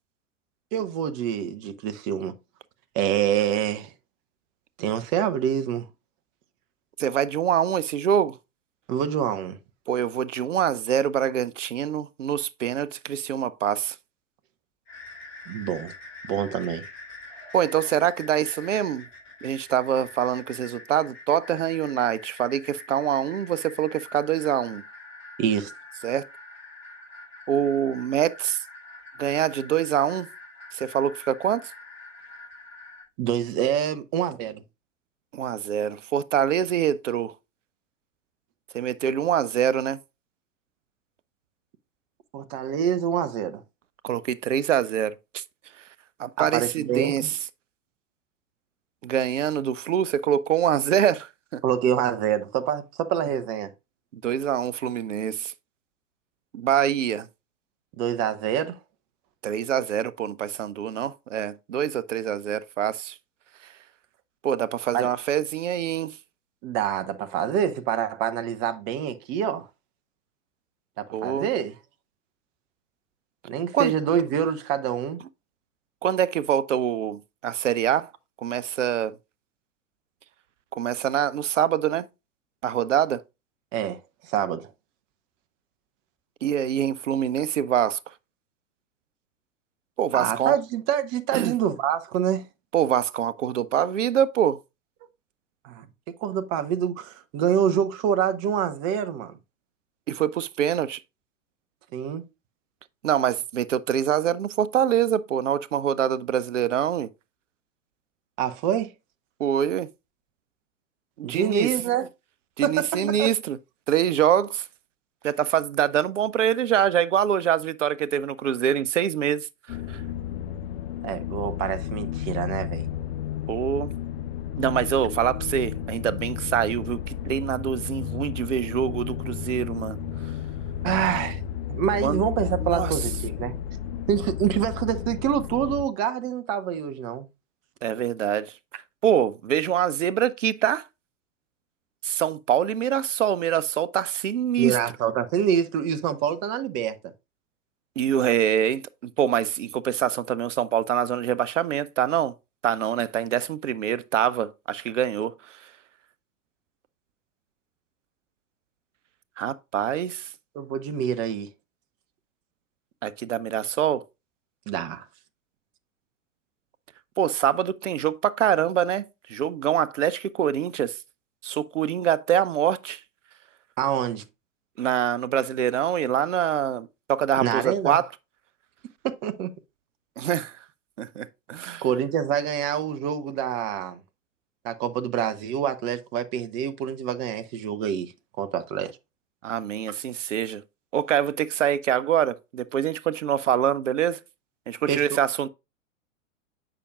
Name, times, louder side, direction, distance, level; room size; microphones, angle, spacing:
voice 1, 0.7-2.3 2.9-3.9 4.8-5.9 8.9-9.6 15.5-15.9 16.3-16.8 25.4-25.7 33.2-34.6 42.3-43.6 46.4-47.4 51.6-53.7 58.0-58.8 64.9-65.1 66.6-69.7 71.0-71.8 73.5-75.2 83.7-84.7 90.1-92.5 95.6-99.4 101.9-102.2 108.4-108.9 111.2-112.1 112.6-113.3 121.0-122.9 130.8-131.4 131.7-133.6 134.1-137.3 144.6-147.0 160.6-161.5 164.7-165.1 173.8-174.2 177.4-178.0 179.0-179.5 181.8-184.0 184.6-188.1 188.4-188.9 194.9-195.1, right 9 dB, 20° right, 0.4 m, -26 dB
voice 2, 7.0-8.4 9.9-13.9 17.5-19.1 19.4-24.8 26.0-26.2 27.5-28.6 29.2-30.3 30.7-31.7 35.3-37.3 38.7-40.0 44.0-45.4 46.2-47.2 49.0-51.6 54.1-55.5 56.5-57.3 59.4-63.2 64.4-66.2 71.1-71.5 73.7-73.9 76.0-78.1 78.4-79.1 80.7-82.1 82.6-83.2 86.4-88.0 90.0-90.6 91.3-91.5 92.7-94.6 100.1-101.0 103.0-107.1 109.4-109.9 111.2-111.7 112.6-113.6 113.9-114.6 115.2-120.0 123.5-123.9 124.6-130.0 132.0-132.2 132.6-132.9 137.8-138.5 139.0-140.8 142.0-144.8 148.0-152.3 152.6-155.6 159.4-160.3 163.0-164.0 167.2-169.0 169.3-171.0 171.4-173.0 174.8-178.1 180.2-180.6 181.0-181.8 189.4-190.6 190.9-194.2 194.7-195.5, right 10 dB, 70° right, 0.6 m, -25 dB
sound 1, 14.9-33.0, left 3 dB, 30° left, 3.8 m, -45 dB
sound 2, 119.7-135.8, left 10 dB, 50° left, 0.7 m, -32 dB
8.2 x 5.7 x 2.4 m
figure-of-eight pair, 100°, 39 cm